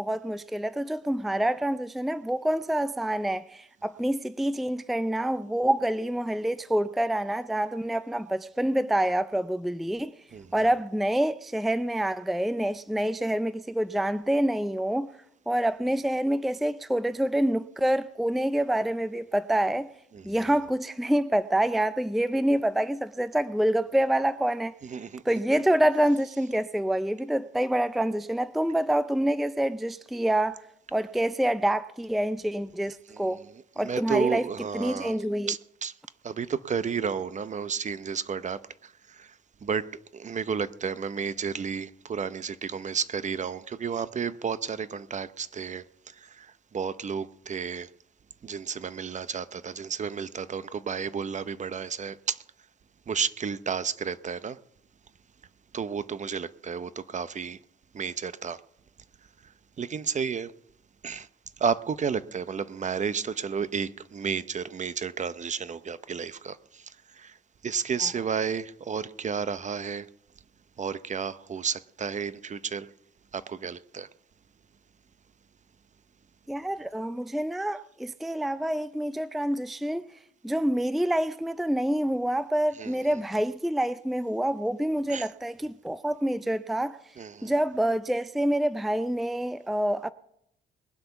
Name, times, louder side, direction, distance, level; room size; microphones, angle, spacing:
voice 1, 0.0-10.1 10.5-15.1 15.5-19.9 20.2-24.7 25.3-30.6 30.9-33.4 33.8-34.4 34.7-35.5 76.5-80.1 80.4-87.0 87.4-90.1, right 1 dB, ahead, 0.5 m, -27 dB
voice 2, 24.8-25.2 33.1-35.2 35.5-35.9 36.2-47.9 48.4-52.4 53.1-54.6 55.7-57.6 57.9-58.6 59.4-59.5 59.8-60.5 61.0-61.3 61.6-67.4 67.6-70.1 70.8-72.9 73.3-74.1 82.7-83.2 85.1-85.3 87.2-87.5, right 6 dB, 35° right, 0.7 m, -32 dB
21.0 x 7.9 x 5.9 m
cardioid pair, 90°, 20 cm